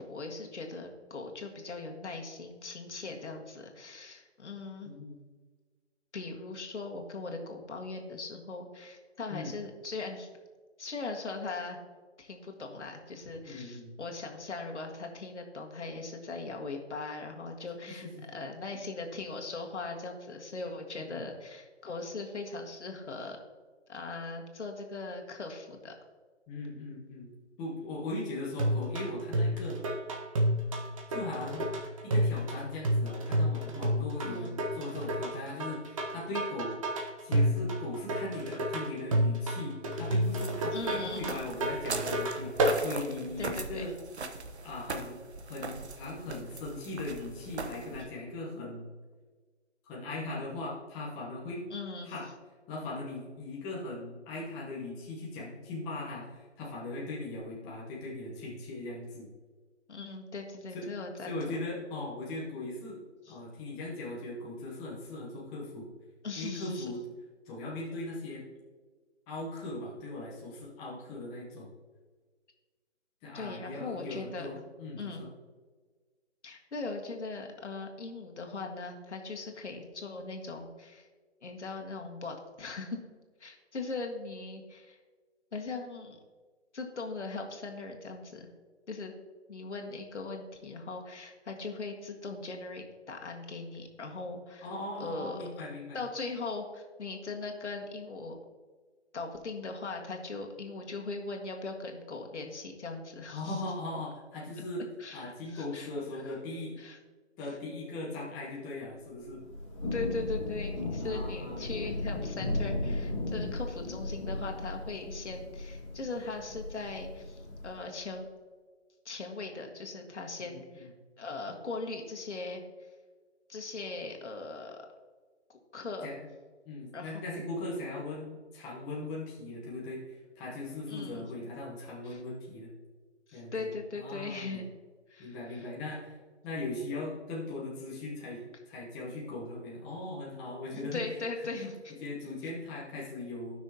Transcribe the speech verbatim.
我也是觉得狗就比较有耐心、亲切这样子。嗯，比如说我跟我的狗抱怨的时候，它还嗯是虽然虽然说它听不懂啦，就是嗯我想象如果它听得懂，它也是在摇尾巴，然后就呃耐心的听我说话这样子，所以我觉嗯，得狗是非常适合啊、做这个客服的。嗯嗯嗯，不，我我会觉得说狗，因为我看那个就好像一个挑战这样子哦，看到网网络有人嗯做这种挑战，就是他对狗，其实是狗是看你的听你的语气，它并不是看听不嗯，明白我们在讲的东西，所以你以一对对对，个啊很很好像很生气的语气来跟他讲一个很很爱他的话，他反而会嗯怕，然后反而你以一个很爱他的语气去讲去骂他，他反而会对你摇尾巴，对对你很亲切这样子。嗯，对对对，所以，这个我所以我觉赞同。得哦，我觉得狗也是啊、听你这样讲，我觉得狗真是很适合做客服，因为客服总要面对那些凹客吧，对我来说是凹客的那种啊，对，然后我也要有觉得，很多嗯，你嗯。说对，我觉得呃，鹦鹉的话呢，它就是可以做那种，你知道那种 bot，就是你好像自动的 help center 这样子，就是你问一个问题，然后它就会自动 generate 答案给你，然后哦哦哦，呃，明白明到白，最后你真的跟鹦鹉搞不定的话，它就鹦鹉就会问要不要跟狗联系这样子。哦哦哦哦，它就是啊进公司的时候的第一的第一个障碍就对了，是不是？对对对对，是你啊，去 help center 这个客服中心的话，他会先，就是他是在呃前前位的，就是他先嗯嗯呃过滤这些这些呃顾客，这样，嗯，然后那那些顾客想要问常问问题的，对不对？他就是负责嗯，回答那种常问问题的，这样子对对对对，啊，明明白明白。那那有需要更多的资讯才才交去狗那边哦，很好，我觉得，对对对，我觉得逐渐他开始有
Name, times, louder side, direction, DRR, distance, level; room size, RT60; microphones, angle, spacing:
voice 1, 0.0-4.9 6.1-10.3 10.8-11.8 12.2-18.1 18.3-23.4 23.9-25.9 34.2-34.5 40.7-41.4 43.4-43.9 51.7-52.1 59.9-61.4 63.2-63.4 66.2-66.9 73.3-74.5 75.0-75.3 76.4-81.1 81.4-83.0 83.4-85.0 85.5-86.2 86.7-88.5 88.9-89.1 89.5-94.7 95.0-95.7 95.9-98.4 99.1-103.6 105.0-106.2 106.8-107.0 109.8-118.2 119.1-120.9 121.2-122.6 123.5-124.8 125.7-126.1 126.9-127.1 130.9-131.3 132.1-132.2 133.3-134.7 135.1-135.7 140.8-142.0, left 3 dB, 70° left, 2 dB, 1.8 m, -39 dB
voice 2, 4.8-5.2 9.3-9.5 13.4-14.0 17.9-18.2 21.0-21.2 26.5-27.3 27.6-29.8 31.1-31.7 32.0-36.8 37.2-43.9 44.6-45.2 45.4-48.9 49.8-51.7 52.0-52.3 52.7-59.3 60.7-60.9 61.3-63.0 63.3-65.9 66.4-67.0 67.4-68.5 69.3-71.7 73.2-75.3 94.6-96.0 103.3-104.8 105.1-106.8 107.4-109.4 111.0-111.9 120.4-120.9 126.0-126.3 126.6-132.7 133.3-133.7 133.9-134.6 135.2-136.2 136.4-141.0 141.4-141.7 142.0-143.6, left 2 dB, 10° left, -5 dB, 1.0 m, -39 dB
sound 1, 28.6-42.8, equal, 30° right, 1.0 m, -30 dB
sound 2, 40.2-48.1, right 4 dB, 65° right, 1.1 m, -41 dB
Thunder / Rain, 109.2-117.8, left 2 dB, 25° left, 1.4 m, -36 dB
14.5 x 6.2 x 2.9 m, 1.4 s
figure-of-eight pair, 155°, 36 cm